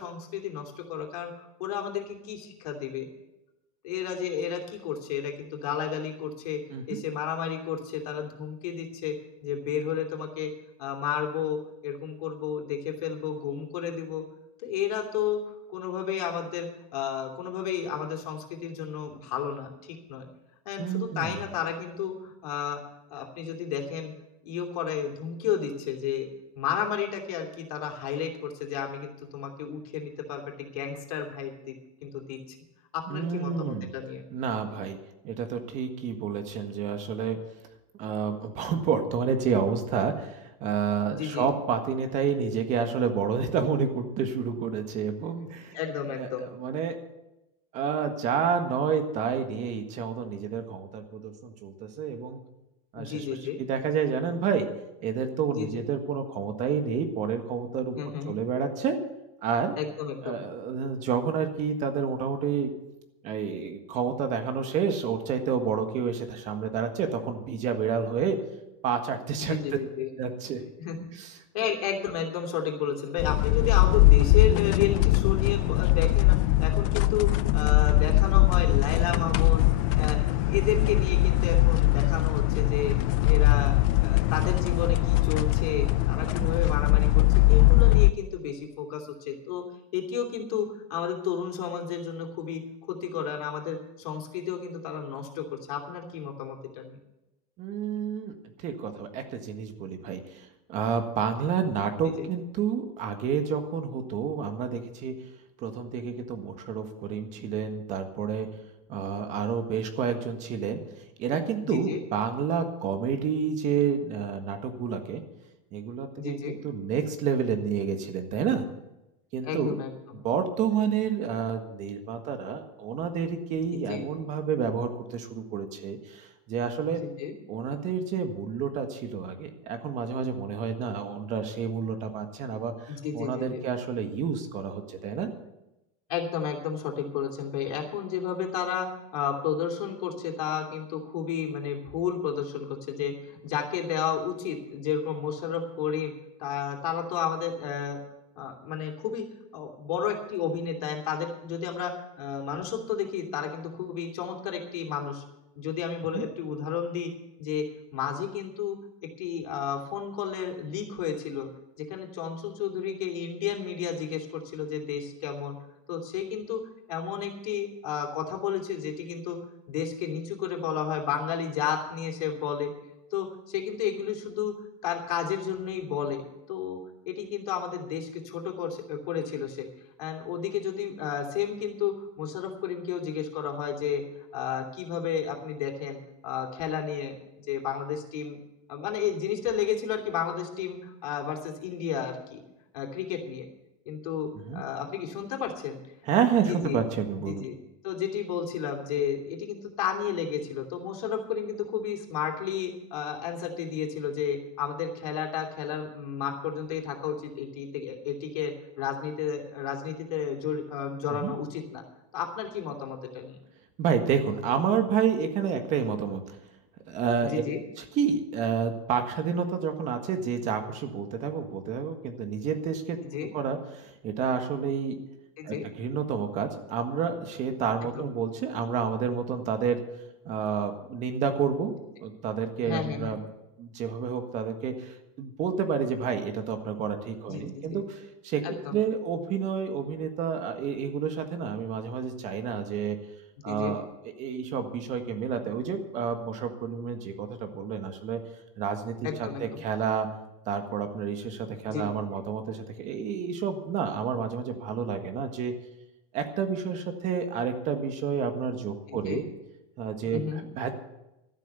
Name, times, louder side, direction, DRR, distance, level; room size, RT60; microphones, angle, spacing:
voice 1, 0.0-3.1 3.8-6.6 6.9-10.5 10.8-14.2 14.6-20.3 20.6-22.8 23.1-24.1 24.4-26.3 26.5-31.7 32.0-32.4 32.9-34.2 41.1-41.5 45.7-46.5 52.9-53.6 55.5-55.8 57.9-58.3 59.8-60.4 69.4-70.1 70.6-71.1 71.5-79.7 80.0-83.0 83.2-83.7 84.0-89.6 89.9-97.0 102.0-102.3 111.6-112.0 116.2-116.6 119.4-120.2 123.7-124.1 126.9-127.3 132.9-133.6 136.1-146.1 146.4-148.0 148.4-149.3 149.5-155.2 155.6-157.1 157.4-157.7 157.9-161.5 161.8-165.5 165.9-166.6 166.9-169.4 169.7-172.7 173.1-174.5 174.8-176.8 177.1-179.7 180.0-184.0 184.3-188.4 188.7-192.4 192.7-193.5 193.9-195.8 196.4-196.8 197.3-197.5 197.8-211.8 212.1-213.4 217.2-217.6 223.0-223.3 225.4-225.7 232.6-233.2 237.3-237.8 238.4-238.8 243.5-243.8 249.0-249.6 251.7-251.8 258.9-259.2 260.1-260.5, left 8 dB, 90° left, 1 dB, 2.9 m, -32 dB
voice 2, 6.7-7.0 20.8-21.4 33.1-33.9 34.3-35.0 35.2-37.4 38.0-45.8 46.1-47.0 47.7-52.4 52.9-53.2 53.6-54.7 55.0-58.0 58.2-59.0 59.4-59.7 60.2-62.7 63.2-68.4 68.8-69.6 70.2-70.6 71.2-71.3 86.2-86.5 97.6-98.3 98.6-105.1 105.6-108.5 108.9-110.8 111.2-115.2 115.7-118.6 119.3-119.8 120.2-127.0 127.5-135.3 156.1-156.2 194.4-194.6 196.1-197.4 211.2-211.3 213.8-216.3 216.9-217.4 217.8-223.0 223.3-225.0 225.4-229.8 230.2-231.7 232.0-233.2 233.6-238.4 238.7-243.0 243.4-243.8 244.2-248.2 248.6-250.1 250.5-255.5 256.1-259.3 259.8-260.7, right 7 dB, 40° right, 7 dB, 1.6 m, -29 dB
sound 1, 73.2-88.1, left 18 dB, 60° left, 0.5 m, -21 dB
13.0 x 7.5 x 9.2 m, 0.93 s
supercardioid pair, 150°, 19 cm